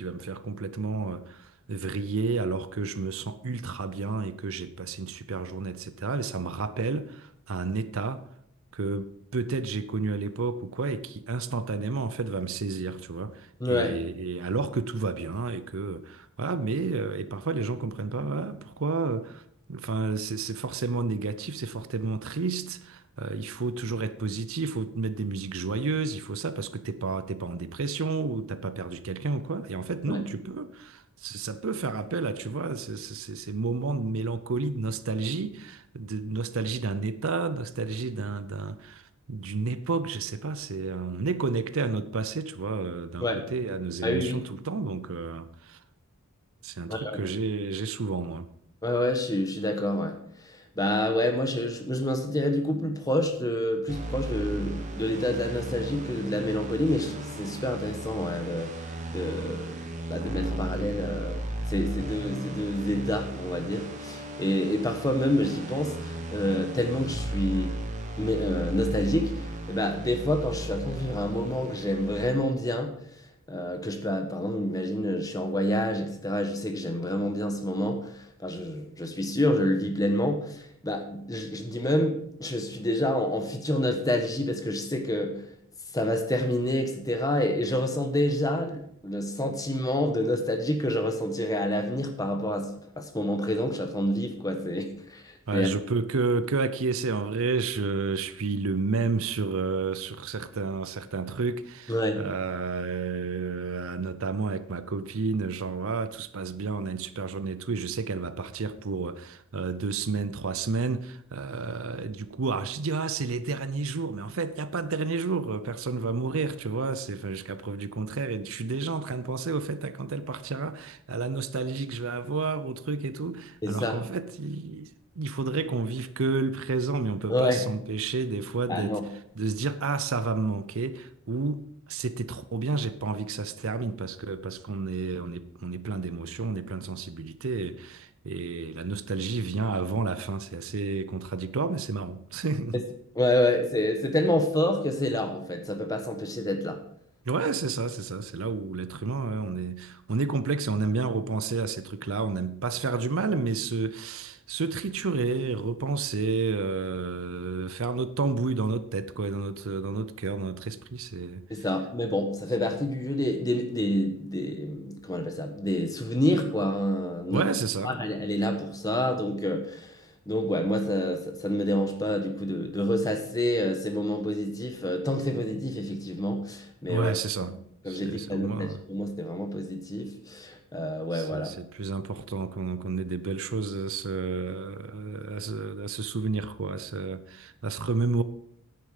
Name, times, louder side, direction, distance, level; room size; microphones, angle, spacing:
voice 1, 0.0-8.3 8.7-9.0 9.3-19.4 19.7-45.8 46.6-48.5 95.5-124.9 125.2-129.0 129.4-142.8 147.3-161.7 167.3-168.0 176.9-177.6 177.9-178.8 181.1-188.2, right 4 dB, 65° right, 0.6 m, -31 dB
voice 2, 13.6-13.9 30.1-30.2 43.2-43.4 44.0-44.4 46.9-47.2 48.8-58.7 59.1-59.8 60.1-61.4 61.7-67.7 68.2-73.0 73.5-85.4 85.9-95.7 101.9-102.2 123.6-124.0 127.3-127.6 128.7-129.0 142.7-142.8 143.1-146.8 161.5-167.5 167.8-177.1 177.8-181.5, left 1 dB, 15° left, 1.2 m, -28 dB
sound 1, 53.9-72.3, right 1 dB, 35° right, 1.4 m, -35 dB
9.9 x 9.1 x 5.0 m
head